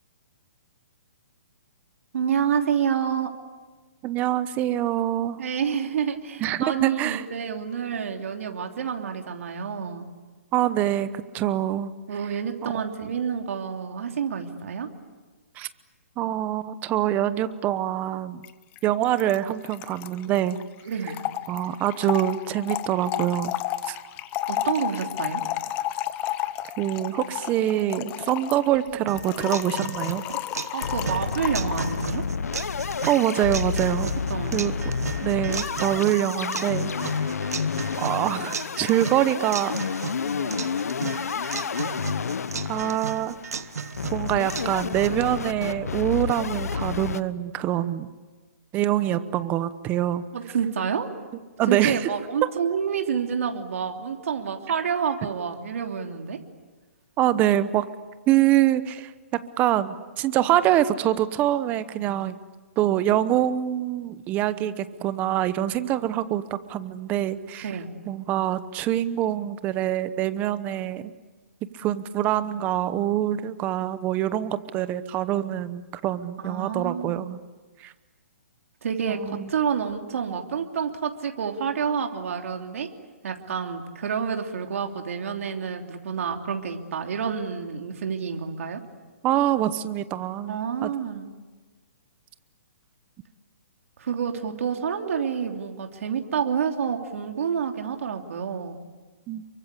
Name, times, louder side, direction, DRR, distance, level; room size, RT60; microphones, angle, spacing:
voice 1, 2.1-3.3 5.4-10.1 12.1-14.9 20.8-21.2 24.5-25.4 30.7-32.2 34.3-34.6 40.3-40.5 50.3-51.1 51.7-56.4 67.6-67.9 76.4-77.3 78.8-82.9 83.2-88.8 90.5-91.3 94.0-98.8, right 7 dB, 65° right, 4 dB, 3.1 m, -28 dB
voice 2, 4.0-5.4 6.4-7.3 10.5-11.9 12.6-12.7 15.6-15.7 16.2-18.4 18.8-20.6 21.0-21.1 21.5-23.6 23.9-24.0 26.8-30.2 33.1-34.1 34.5-34.7 35.2-37.4 37.9-39.8 42.7-43.4 44.1-48.1 48.7-50.2 51.6-52.1 57.2-57.9 58.3-62.4 62.8-67.7 68.1-71.1 71.6-77.4 77.8-77.9 79.1-79.5 89.2-90.9 99.3-99.4, right 12 dB, 20° right, 14 dB, 1.0 m, -25 dB
Trickle dribble / Fill (with liquid), 18.4-18.5 18.8-18.9 19.0-32.1, left 14 dB, 20° left, 0.9 m, -32 dB
sound 1, 28.7-29.6 30.0-30.1 30.3-30.4 30.8-47.2, left 6 dB, 85° left, 1.1 m, -30 dB
sound 2, 29.1-45.1, right 6 dB, 85° right, 1.2 m, -35 dB
29.0 x 24.0 x 8.4 m, 1.3 s
hypercardioid pair, 155°, 8 cm